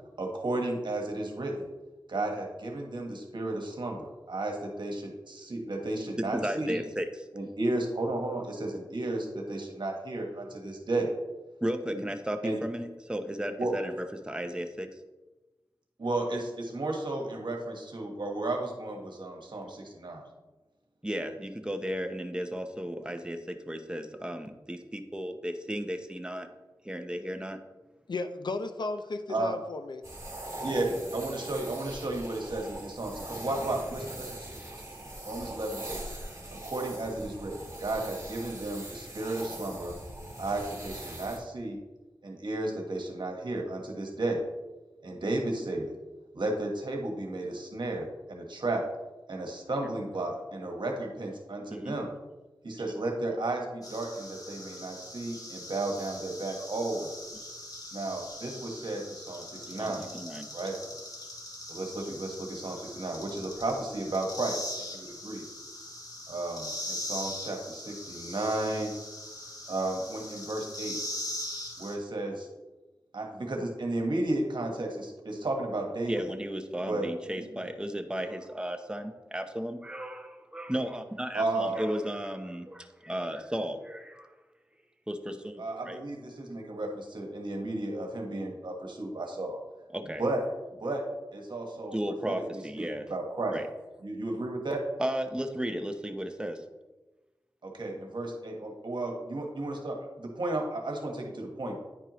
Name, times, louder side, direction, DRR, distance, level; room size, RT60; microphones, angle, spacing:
voice 1, 0.2-1.7 2.1-6.8 7.3-11.1 11.9-12.0 12.4-12.6 13.6-13.7 16.0-20.2 29.3-29.5 30.6-30.9 31.1-34.6 35.2-36.0 36.5-39.9 40.4-41.8 42.2-44.4 45.0-45.9 46.3-48.8 49.3-52.1 52.6-57.1 57.9-60.0 60.5-60.9 61.7-65.4 66.3-68.9 69.7-71.0 71.8-72.5 73.1-76.1 76.8-77.1 77.4-77.6 81.3-82.0 85.6-89.6 90.2-90.4 90.8-91.0 91.3-91.9 92.3-92.4 93.1-93.6 94.0-94.8 97.6-101.8, right 2 dB, 65° right, 1 dB, 1.3 m, -33 dB
voice 2, 6.3-7.3 11.6-15.0 21.0-26.5 26.8-27.6 51.7-52.0 59.7-60.5 76.1-84.3 85.1-86.0 89.9-90.2 91.9-93.1 93.5-93.7 95.0-96.6, equal, 10° right, 6 dB, 0.7 m, -34 dB
voice 3, 28.1-30.1, left 3 dB, 65° left, 8 dB, 0.5 m, -34 dB
sound 1, 30.0-41.4, right 1 dB, 40° right, 1.9 m, -41 dB
sound 2, 53.8-72.0, left 1 dB, 45° left, 1.4 m, -41 dB
9.7 x 4.5 x 3.0 m, 1.1 s
cardioid pair, 45°, 8 cm